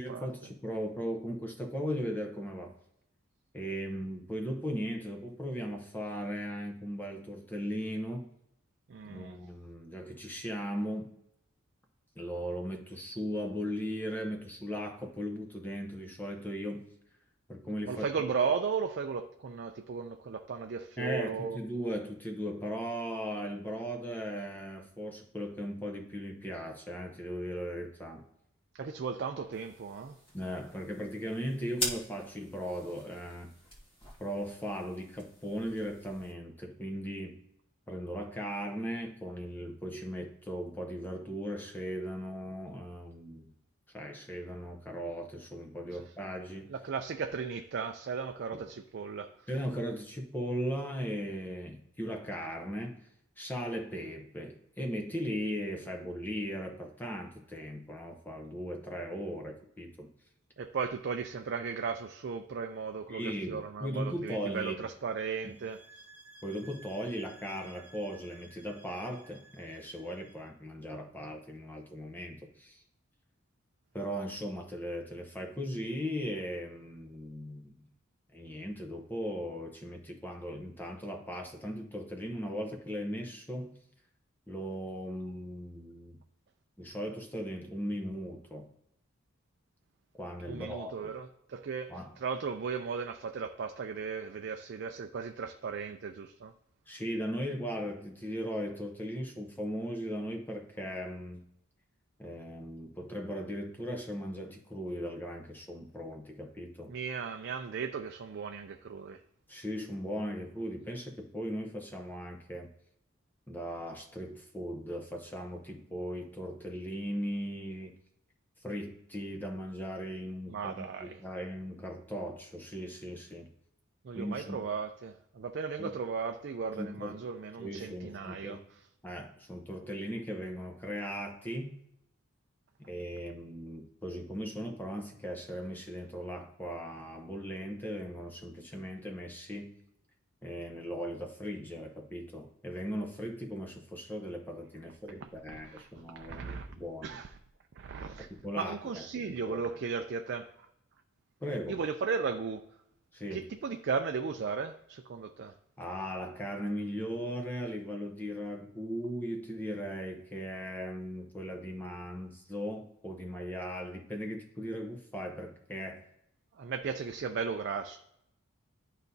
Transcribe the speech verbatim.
Io ho fatto, ci provo, provo con questa qua, voglio vedere come va. E poi dopo niente, dopo proviamo a fare anche un bel tortellino, Mm. mm, già che ci siamo, lo, lo metto su a bollire, metto su l'acqua, poi lo butto dentro, di solito io, per come li Ma lo fai col faccio. brodo o lo fai con la, con, tipo con, con la panna di Eh, tutti e affioro? due, tutti e due, però il brodo è forse quello che un po' di più mi piace, eh, ti devo dire la verità. È che ci vuole tanto tempo, eh? Eh, perché praticamente io come faccio il brodo? Eh, provo a farlo di cappone direttamente, quindi prendo la carne, con il- poi ci metto un po' di verdure, sedano, ehm, sai, sedano, carote, insomma un po' di ortaggi. La classica trinità, sedano, carota, cipolla. Sedano, carote, cipolla e più la carne, sale e pepe e metti lì e fai bollire per tanto tempo, no? Fa due tre ore, capito? E poi tu togli sempre anche il grasso sopra in modo che lo E affiorano, poi in modo dopo che diventi bello togli, trasparente. poi dopo togli la carne, le cose, le metti da parte e se vuoi le puoi anche mangiare a parte in un altro momento. Però insomma te le, te le fai così e, mm, e niente, dopo ci metti quando intanto la pasta, tanto il tortellino una volta che l'hai messo lo, mm, di solito sta dentro un minuto qua nel Un minuto, brodo. vero? Perché tra l'altro voi a Modena fate la pasta che deve vedersi, deve essere quasi trasparente, giusto? Sì, da noi, guarda, ti, ti dirò, i tortellini sono famosi da noi perché mh, ehm, potrebbero addirittura essere mangiati crudi dal gran che sono pronti, capito? Mi, mi hanno detto che sono buoni anche crudi. Sì, sono buoni anche crudi. Pensa che poi noi facciamo anche da street food, facciamo tipo i tortellini fritti da mangiare in, Ma dai, in un cartoccio, sì, sì, sì. non li ho Quindi mai sono... provati. Appena vengo a trovarti, guarda, ne Sono tor- mangio almeno un sì, sì, sono tor- centinaio. eh, sono tortellini che vengono creati e, mh, così come sono, però anziché essere messi dentro l'acqua bollente, vengono semplicemente messi eh, nell'olio da friggere, capito? E vengono fritti come se fossero delle patatine fritte, eh, che sono veramente buoni, Ma un particolari. Ecco. consiglio volevo chiederti a te. Io Prego. voglio fare il ragù. Che Sì. tipo di carne devo usare, secondo te? Ah, la carne migliore a livello di ragù, io ti direi che è mm, quella di manzo o di maiale, dipende che tipo di ragù fai, perché A me piace che sia bello grasso.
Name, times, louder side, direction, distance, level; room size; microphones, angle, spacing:
voice 1, 0.0-2.7 3.5-8.3 9.0-11.1 12.2-16.8 17.5-18.1 21.0-28.2 30.3-33.5 34.2-37.4 37.9-43.5 43.9-46.7 49.5-53.0 53.4-60.1 63.1-64.8 65.4-65.6 66.4-72.8 73.9-77.7 78.3-83.8 84.5-86.2 86.8-88.7 90.2-91.1 91.9-92.1 96.9-101.4 102.2-106.9 109.5-112.7 113.5-118.0 118.6-123.5 124.1-124.6 125.8-125.9 126.8-127.2 127.6-128.6 129.0-131.8 132.8-139.7 140.4-147.2 148.4-149.6 151.4-151.8 153.1-153.5 155.8-166.0, equal, 10° left, 0.7 m, -38 dB
voice 2, 8.9-9.4 17.9-21.6 28.7-30.2 46.7-49.3 60.6-65.8 90.5-96.5 106.9-109.2 120.5-121.2 124.0-128.6 145.2-145.9 146.2-146.7 147.0-147.3 147.8-148.3 148.6-150.5 151.7-152.6 153.3-155.5 166.6-168.0, right 5 dB, 55° right, 0.4 m, -36 dB
light up cigarette, 29.5-36.3, equal, 25° left, 1.5 m, -43 dB
sound 1, 65.4-70.5, right 2 dB, 10° right, 1.0 m, -56 dB
11.0 x 4.0 x 2.7 m
head